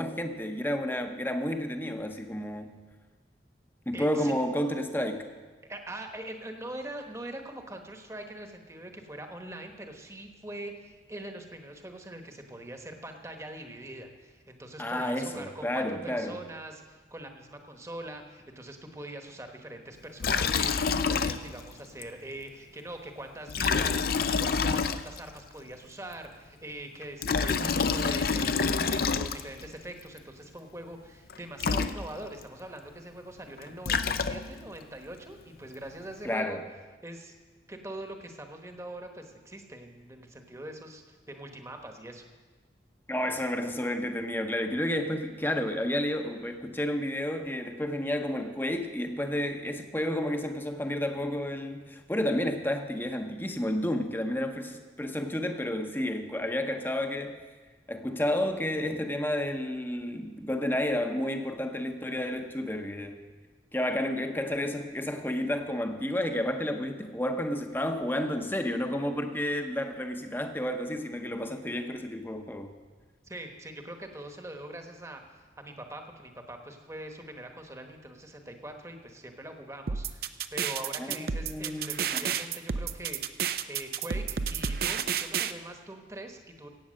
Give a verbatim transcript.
gente y era, una, era muy entretenido, así como un poco sí. como Counter-Strike. Ah, eh, no, era, no era como Counter-Strike en el sentido de que fuera online, pero sí fue el de los primeros juegos en el que se podía hacer pantalla dividida. Entonces ah, podías eso, jugar con claro, cuatro claro. personas, con la misma consola, entonces tú podías usar diferentes personajes, digamos, hacer eh, que no, que cuántas, cuántas, cuántas armas podías usar, eh, que los diferentes efectos. Entonces fue un juego demasiado innovador. Estamos hablando que ese juego salió en el noventa y siete, noventa y ocho, y pues gracias a ese claro. juego es que todo lo que estamos viendo ahora pues existe en el sentido de esos de multimapas y eso. No, eso me parece súper entretenido, claro. Creo que después, claro, había leído, escuché en un video que después venía como el Quake y después de ese juego como que se empezó a expandir de a poco el... Bueno, también está este que es antiquísimo, el Doom, que también era un person shooter, pero sí, había cachado que... escuchado que este tema del GoldenEye era muy importante en la historia de los shooters. Que, que bacán es cachar esas, esas joyitas como antiguas y que aparte la pudiste jugar cuando se estaban jugando en serio, no como porque la revisitaste o algo así, sino que lo pasaste bien con ese tipo de juego. Sí, sí, yo creo que todo se lo debo gracias a, a mi papá, porque mi papá pues fue su primera consola en Nintendo sesenta y cuatro y pues siempre la jugamos, pero ahora que dices, eh, definitivamente yo creo que eh, Quake y Doom, yo jugué más Doom tres y Doom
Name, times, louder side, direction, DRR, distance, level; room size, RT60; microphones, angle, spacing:
voice 1, 0.0-2.7 3.9-5.3 14.8-16.4 27.4-28.2 36.2-36.6 43.1-57.4 57.9-63.2 63.7-72.7 81.0-82.3, left 1 dB, 10° left, 6 dB, 0.8 m, -31 dB
voice 2, 3.9-4.3 5.6-24.1 24.4-36.6 37.0-37.3 37.7-42.2 73.2-86.7, right 1 dB, 15° right, 5 dB, 1.1 m, -43 dB
Liquid, 20.2-21.7 22.0-22.1 23.5-25.4 27.0-29.7 31.3-31.4 31.6-32.4 33.6-34.7, left 5 dB, 55° left, 0.5 m, -27 dB
sound 1, 79.9-85.5, right 7 dB, 55° right, 0.5 m, -31 dB
16.0 x 8.6 x 6.4 m, 1.4 s
head